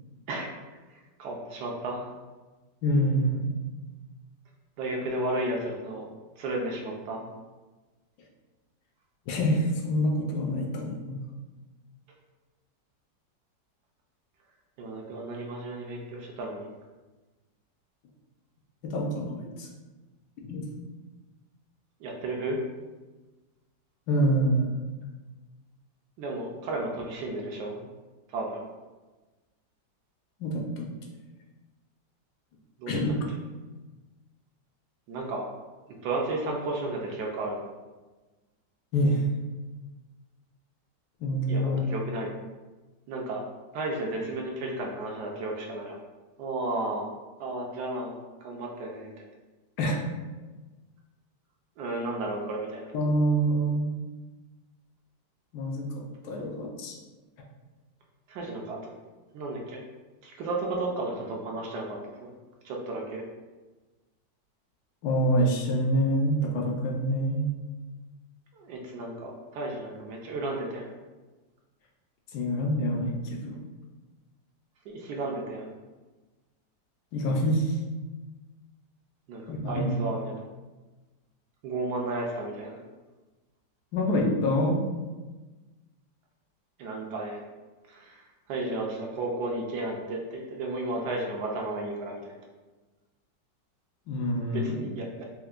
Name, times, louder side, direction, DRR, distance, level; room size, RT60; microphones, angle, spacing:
voice 1, 0.9-2.1 4.8-6.0 6.4-7.3 14.8-16.7 22.0-22.6 26.2-27.8 28.3-28.6 32.8-32.9 35.1-35.5 35.9-37.7 41.5-42.3 43.1-43.4 43.7-46.0 46.4-47.1 47.4-49.3 51.8-52.9 58.3-58.9 59.3-59.8 60.2-62.3 62.6-63.2 68.5-70.9 74.8-75.7 79.3-80.3 81.6-82.8 86.8-87.4 87.9-92.4 94.5-95.1, right 2 dB, 75° right, -1 dB, 1.0 m, -33 dB
voice 2, 2.8-3.6 9.3-11.2 18.8-19.7 20.4-20.7 24.1-24.8 30.4-30.9 32.9-33.1 38.9-39.2 41.2-41.8 49.8-50.0 52.9-53.8 55.5-55.9 56.2-56.9 65.0-67.5 72.3-73.6 77.1-77.8 79.5-79.9 83.9-84.9 94.1-94.8, equal, 75° left, 0 dB, 1.0 m, -26 dB
4.4 x 2.1 x 2.4 m, 1.2 s
omnidirectional pair, 1.9 m